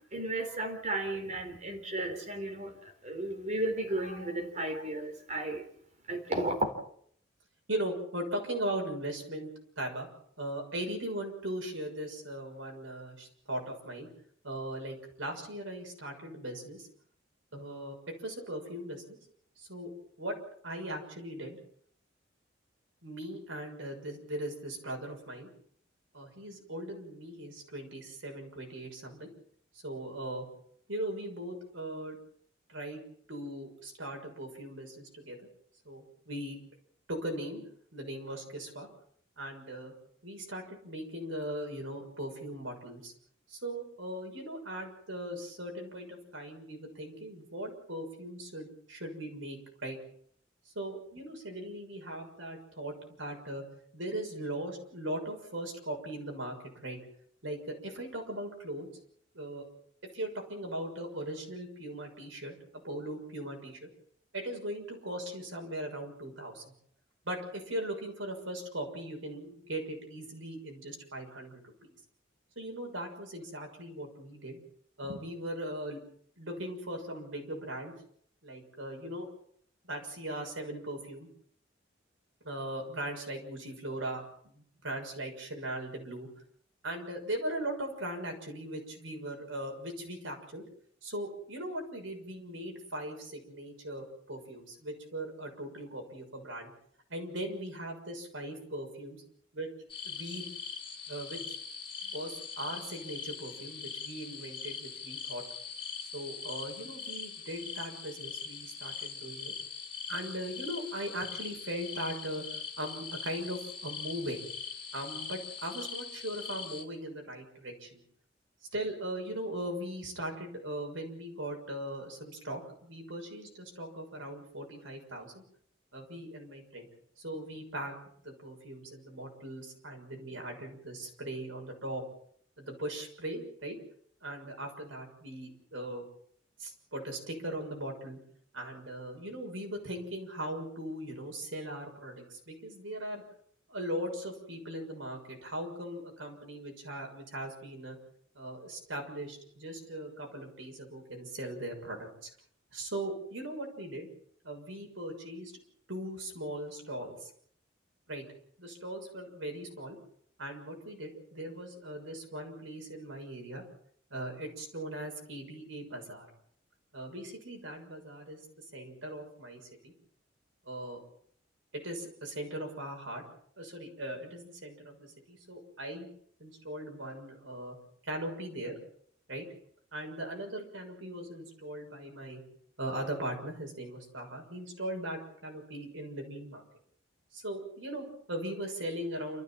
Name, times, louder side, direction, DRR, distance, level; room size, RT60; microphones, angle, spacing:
voice 1, 0.1-2.7 3.0-5.6 6.1-6.5, right 2 dB, 40° right, 5 dB, 4.0 m, -34 dB
voice 2, 7.7-10.1 10.4-14.1 14.4-16.9 17.5-19.2 19.6-19.9 20.2-21.6 23.0-25.5 26.1-29.3 29.8-30.5 30.9-32.2 32.7-33.0 33.3-35.4 35.8-36.6 37.1-37.6 37.9-38.9 39.4-39.9 40.2-43.1 43.5-50.0 50.7-56.6 56.8-57.0 57.4-58.9 59.3-59.6 60.0-62.6 62.8-63.9 64.3-66.7 67.2-71.9 72.5-74.6 75.0-76.0 76.4-77.9 78.4-79.3 79.8-81.3 82.4-86.3 86.8-90.6 91.0-96.7 97.1-99.2 99.5-99.7 100.0-100.5 101.1-101.6 102.0-105.5 106.0-109.5 110.1-114.5 114.9-118.0 118.7-125.4 125.9-126.9 127.2-128.0 128.2-132.0 132.6-133.8 134.2-136.0 136.6-138.2 138.5-143.2 143.7-148.0 148.3-152.3 152.7-154.1 154.4-155.5 155.9-157.3 158.1-158.2 158.6-160.0 160.4-163.6 164.1-166.3 166.9-168.5 168.7-169.9 170.6-171.0 171.7-173.2 173.6-176.1 176.4-177.8 178.0-178.8 179.3-179.5 179.9-182.4 182.8-186.6 187.3-189.4, right 1 dB, 85° right, 2 dB, 6.5 m, -39 dB
sound 1, 99.9-116.8, left 6 dB, 30° left, 3.7 m, -41 dB
28.5 x 14.5 x 7.4 m, 0.64 s
head